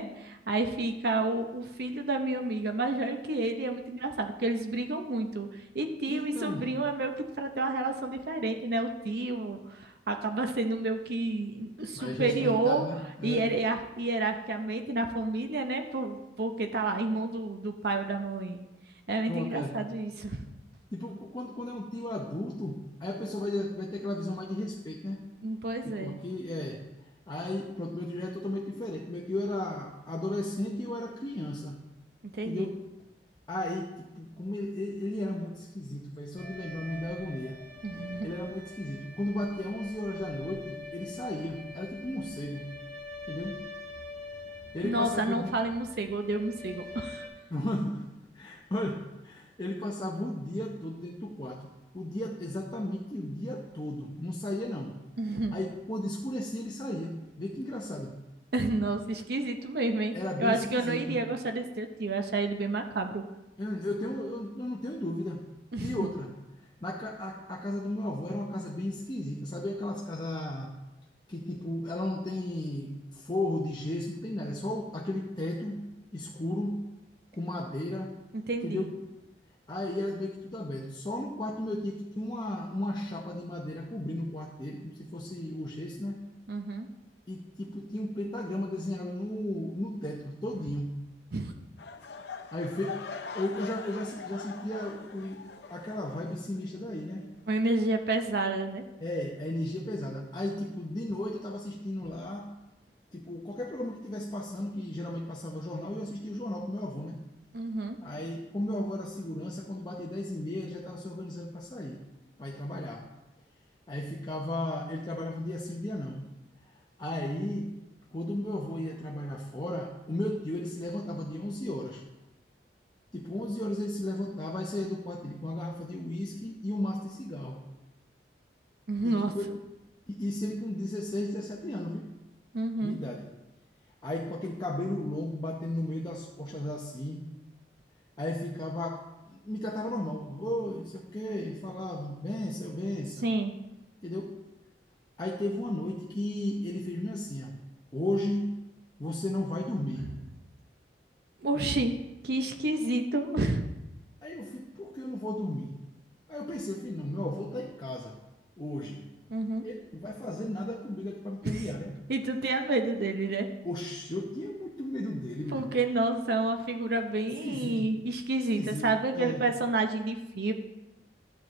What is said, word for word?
Aí fica o, o filho da minha amiga mais velho que ele, e é muito engraçado, porque eles brigam muito. E tio e sobrinho é meio que para ter uma relação diferente, né? O tio acaba sendo meio que mais superior hierar- hierarquicamente na família, né? Por, porque tá lá, irmão do, do pai ou da mãe. É muito Pronto, é. engraçado isso. Tipo, quando, quando é um tio adulto, aí a pessoa vai, vai ter aquela visão mais de respeito, né? Pois Tipo, é. aqui é. Aí, pronto, meu tio já é totalmente diferente. Meu tio era adolescente e eu era criança. Entendi. Entendeu? Aí, tipo, como ele, ele, ele era muito esquisito, velho. Só de lembrar me dá agonia. Ele era muito esquisito. Quando batia onze horas da noite, ele saía. Era tipo um morcego. Entendeu? Ele Nossa, passava. não fale morcego, eu odeio morcego. Olha, ele passava o dia todo dentro do quarto. O dia, exatamente o dia todo. Não saía, não. Aí, quando escurecia, ele saía. Vê que engraçado. Nossa, esquisito mesmo, hein? Era Eu bem acho que eu não iria esquisito. gostar desse teu tio, eu achar ele bem macabro. Eu, eu, tenho, eu, eu não tenho dúvida. E outra, na, ca- a, a casa do meu avô era uma casa bem esquisita. Sabe aquelas casas que, tipo, ela não tem forro de gesso, não tem nada. É só aquele teto escuro, com madeira, Entendi. entendeu? Aí era meio que tudo aberto. Só no quarto do meu tio que tinha uma, uma chapa de madeira cobrindo o quarto dele, como se fosse o gesso, né? Uhum. E tipo, tinha um pentagrama desenhado no, no teto, todinho. Aí eu, fui- eu, eu já, eu já, se- já sentia o- aquela vibe sinistra daí, né? Uma energia pesada, né? É, a energia pesada. Aí, tipo, de noite eu tava assistindo lá, tipo, qualquer programa que tivesse passando, que geralmente passava o jornal, eu assistia o jornal com meu avô, né? Uhum. Aí, como meu avô era segurança, quando batia dez e meia, ele já estava se organizando para sair, para ir trabalhar. Aí ficava, ele trabalhava dia sim, dia não. Aí, quando o meu avô ia trabalhar fora, o meu tio, ele se levantava de onze horas. Tipo, onze horas ele se levantava, aí saía do quarto dele com uma garrafa de uísque e um maço de cigarro. E, tipo, Nossa. ele- e isso ele com dezesseis, dezessete anos, viu? de Uhum. idade. Aí com aquele cabelo longo batendo no meio das costas assim. Aí ficava, me tratava normal. Oi, não sei o que, falava, benção, benção, Sim. entendeu? Aí teve uma noite que ele fez bem assim, ó. Hoje você não vai dormir. Oxi, que esquisito. Aí eu falei, por que eu não vou dormir? Aí eu pensei, eu falei, não, meu avô tá em casa hoje. Uhum. Ele não vai fazer nada comigo aqui para me criar, né? E tu tinha medo dele, né? Oxe, eu tinha muito medo dele, mano. Porque, nossa, é uma figura Esquisito. bem esquisita, Esquisito. sabe? Aquele É. personagem de filme.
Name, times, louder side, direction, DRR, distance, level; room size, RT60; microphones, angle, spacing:
voice 1, 0.0-12.8 13.2-18.6 19.1-20.5 25.4-26.2 32.4-32.7 37.8-38.3 44.8-47.2 55.2-55.6 58.5-63.2 65.7-66.1 78.5-78.9 86.5-86.9 91.3-91.5 97.5-98.8 107.5-108.0 128.9-129.3 132.5-133.0 143.2-143.6 151.4-151.9 152.2-153.6 159.3-159.6 161.4-161.7 162.1-163.5 165.5-170.5, right 2 dB, 60° right, 6 dB, 0.7 m, -30 dB
voice 2, 6.1-6.6 11.9-13.5 19.3-19.7 20.9-25.2 25.8-26.8 27.3-31.8 32.4-32.8 33.5-37.6 38.2-42.7 43.3-43.6 44.7-45.5 47.5-48.0 48.3-54.9 55.5-58.1 60.1-61.2 63.6-65.4 65.8-66.3 66.6-70.7 71.3-75.8 76.1-76.8 77.3-78.1 78.6-78.9 79.7-86.2 87.3-90.9 92.5-93.0 93.3-95.4 95.7-97.3 99.0-102.5 103.1-107.2 108.0-112.0 112.4-113.0 113.9-116.2 117.0-117.7 118.1-122.0 123.1-127.6 129.0-129.6 130.1-132.1 132.8-133.3 134.0-137.3 138.2-143.2 144.0-144.3 145.2-147.6 147.9-148.5 149.0-150.1 151.5-151.9 154.2-155.7 156.3-158.2 158.6-159.0 159.6-161.9 163.6-165.6 167.4-167.9 168.6-168.9 169.1-169.4, left 1 dB, 25° left, -2 dB, 0.8 m, -34 dB
sound 1, 36.4-47.3, left 2 dB, 20° right, 3.4 m, -44 dB
sound 2, 91.8-96.8 97.1-97.4 98.0-98.1, left 5 dB, 70° left, 0.7 m, -43 dB
12.0 x 9.0 x 3.2 m, 0.99 s
head